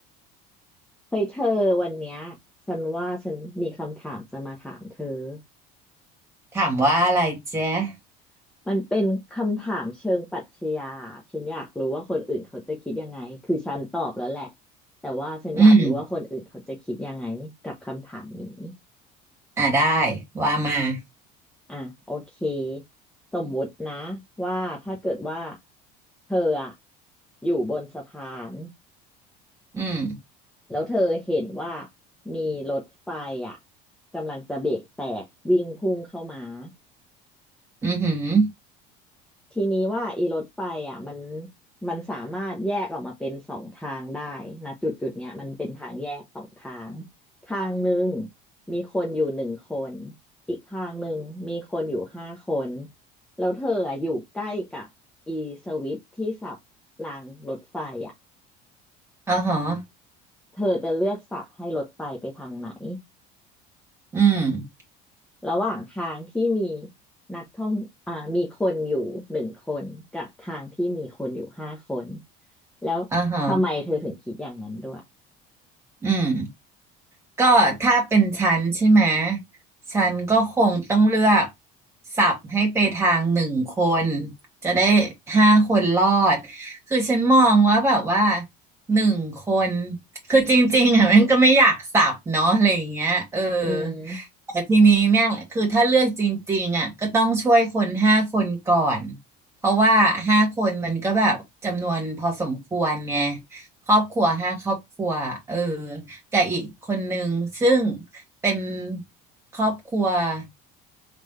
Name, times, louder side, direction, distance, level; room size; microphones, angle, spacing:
voice 1, 1.1-2.4 2.7-5.4 8.7-14.5 15.0-18.7 21.7-22.8 23.3-25.6 26.3-26.7 27.4-28.7 30.7-31.9 32.2-33.6 34.1-36.7 39.5-41.5 41.8-47.0 47.5-48.3 48.7-50.1 50.5-52.9 53.4-54.9 55.3-56.6 57.0-58.1 60.5-63.0 65.4-66.9 67.3-72.2 72.8-73.1 73.5-75.0 93.6-94.2, left 1 dB, 5° left, 0.9 m, -29 dB
voice 2, 6.5-7.9 15.5-16.0 19.6-21.0 29.7-30.2 37.8-38.5 59.3-59.8 64.1-64.7 73.1-73.6 76.0-76.5 77.4-79.4 79.9-81.5 82.1-84.3 84.6-88.4 88.9-90.0 90.3-94.2 94.5-99.2 99.6-108.0 108.4-109.0 109.5-110.5, right 2 dB, 15° right, 2.2 m, -20 dB
3.8 x 3.4 x 3.2 m
cardioid pair, 155°, 19 cm